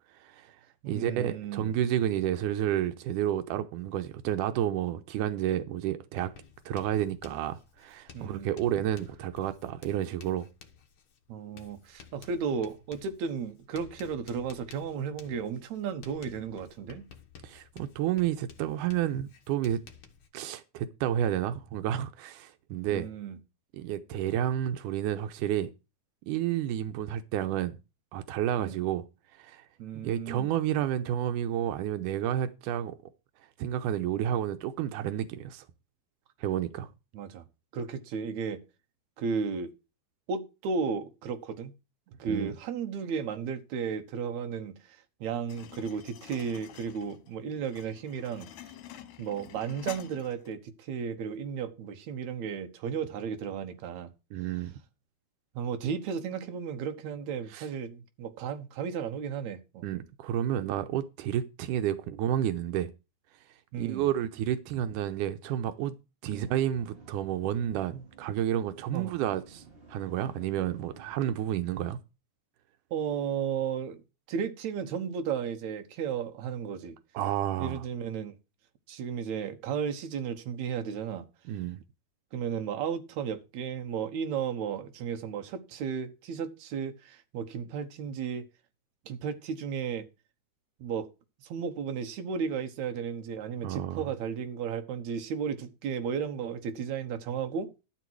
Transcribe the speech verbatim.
이제 음, 정규직은 이제 슬슬 제대로 따로 뽑는 거지. 어차피 나도 뭐 기간제 뭐지 대학 들어가야 되니까 뭐 그렇게 음, 올해는 못할 것 같다 이런 식으로. 어, 아, 그래도 어쨌든 그렇게라도 들어가서 경험을 해본 게 엄청난 도움이 되는 것 같은데? 뭐 도움이 됐다고 하면 도움이 됐- 됐다고 해야 되나? 뭔가 근데 음, 이게 대량 조리는 확실히 일, 이 인분 할 때랑은 아, 음, 달라가지고 이게 음, 경험이라면 경험이고 아니면 내가 살짝 생각하는 요리하고는 조금 다른 느낌이었어. 해보니까. 맞아. 그렇겠지. 이게 그 옷도 그렇거든. 그 음, 한두 개 만들 때 들어가는 양, 그리고 디테일, 그리고 뭐 인력이나 힘이랑 뭐 만장 들어갈 때 디테일, 그리고 인력, 뭐 힘 이런 게 전혀 다르게 들어가니까. 음. 아, 뭐 대입해서 생각해보면 그렇긴 한데 사실 뭐 감, 감이 잘 안 오긴 하네. 어. 음, 그러면 나 옷 디렉팅에 대해 궁금한 게 있는데, 음, 이거를 디렉팅 한다는 게 처음 막 옷 음, 디자인부터 뭐 원단, 가격 이런 거 전부 어. 다 하는 거야? 아니면 뭐 하는 부분이 있는 거야? 어, 디렉팅은 전부 다 이제 케어하는 거지. 예를 아, 들면은 지금 이제 가을 시즌을 준비해야 되잖아. 음, 그러면은 뭐 아우터 몇 개, 뭐 이너 뭐 중에서 뭐 셔츠, 티셔츠, 뭐 긴팔 티인지 긴팔 티 중에 뭐 손목 부분에 시보리가 있어야 되는지 아니면 지퍼가 아, 달린 걸 할 건지 시보리 두께 뭐 이런 거 이제 디자인 다 정하고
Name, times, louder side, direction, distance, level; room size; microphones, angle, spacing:
voice 1, 0.1-0.6 0.9-6.3 6.7-10.5 17.4-19.8 20.3-23.1 23.7-25.7 26.3-27.8 28.1-29.1 29.4-29.7 30.0-33.0 33.6-35.7 36.4-36.9 42.3-42.5 54.3-54.7 57.5-57.7 59.8-62.9 63.7-66.0 66.2-69.6 69.9-72.0 77.1-77.8 81.5-81.8 93.6-94.0, right 11 dB, 90° right, 2.3 m, -30 dB
voice 2, 0.8-1.7 8.1-8.5 11.3-17.1 22.9-23.4 28.6-28.8 29.8-30.5 37.1-37.4 37.7-38.6 39.2-39.7 40.3-41.7 42.2-48.5 49.2-54.1 55.5-59.9 63.7-64.1 66.3-66.5 68.9-69.1 72.9-74.0 74.3-77.0 77.6-78.4 78.9-81.2 82.3-88.5 89.1-90.1 90.8-91.1 91.4-97.7, right 6 dB, 70° right, 2.4 m, -34 dB
Writing, 6.2-20.3, left 6 dB, 55° left, 1.7 m, -54 dB
sound 1, 45.5-50.5, left 11 dB, 75° left, 2.4 m, -48 dB
sound 2, 66.3-71.3, right 4 dB, 35° right, 0.9 m, -54 dB
12.5 x 7.7 x 4.7 m
omnidirectional pair, 3.6 m